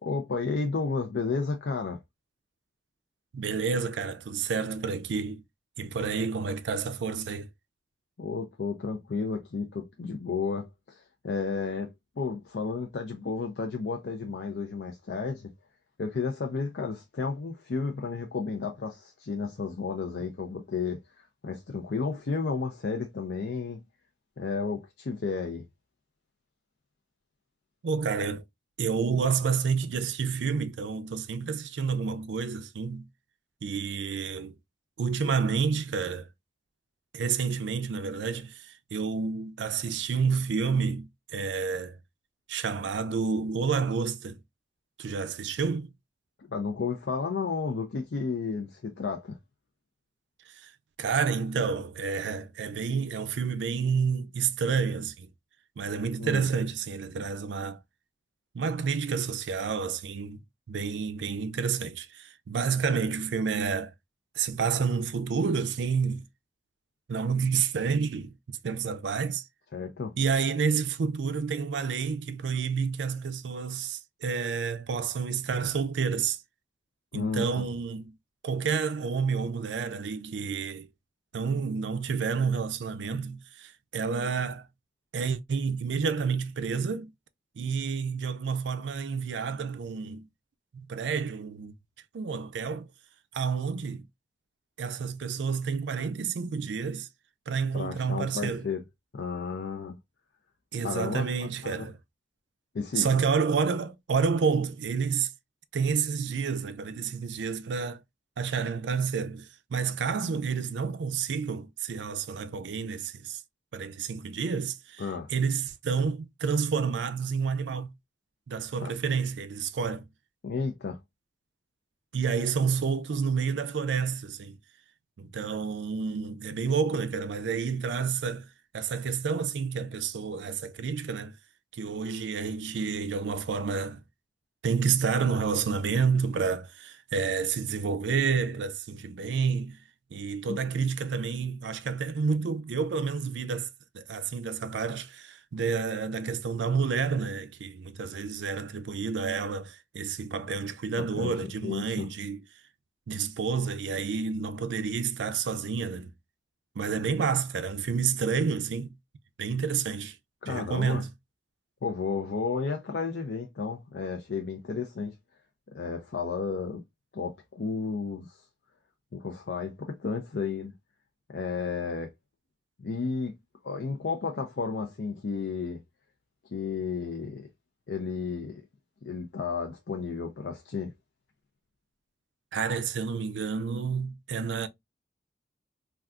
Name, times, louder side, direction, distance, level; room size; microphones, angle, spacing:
voice 1, 0.0-2.0 8.2-15.5 16.0-23.8 24.4-25.6 46.5-49.4 56.2-56.5 69.7-70.1 77.1-77.6 97.7-98.8 99.1-100.0 100.8-101.9 102.7-103.2 115.0-115.3 118.8-118.9 120.4-121.0 140.5-140.6 151.1-151.3 151.6-152.1 160.4-161.0 161.8-165.1 165.7-166.8 167.1-168.4 169.1-170.7 171.3-172.1 172.8-173.3 173.6-175.8 176.5-177.5 177.9-178.6 179.0-180.9, left 4 dB, 70° left, 0.5 m, -32 dB
voice 2, 3.3-5.4 5.8-7.5 27.8-28.4 28.8-33.1 33.6-34.5 35.0-36.3 37.1-42.0 42.5-44.4 45.0-45.9 50.6-50.7 51.0-55.3 55.8-57.8 58.5-60.4 60.7-63.9 64.4-66.3 67.1-69.4 70.2-76.4 77.1-78.1 78.4-80.9 81.3-84.7 85.1-87.1 87.6-90.3 90.7-91.7 92.1-92.9 93.3-94.1 94.8-97.1 97.5-98.6 100.7-102.0 102.9-105.3 105.7-108.0 108.4-113.4 113.7-117.9 118.5-120.0 122.1-124.6 125.2-128.5 128.7-131.3 131.7-134.0 134.6-139.8 140.1-143.7 143.9-152.4 153.1-156.1 156.8-159.0 159.4-160.2 160.5-161.1 182.5-184.7, right 5 dB, 90° right, 0.4 m, -29 dB
3.6 x 2.3 x 2.2 m
head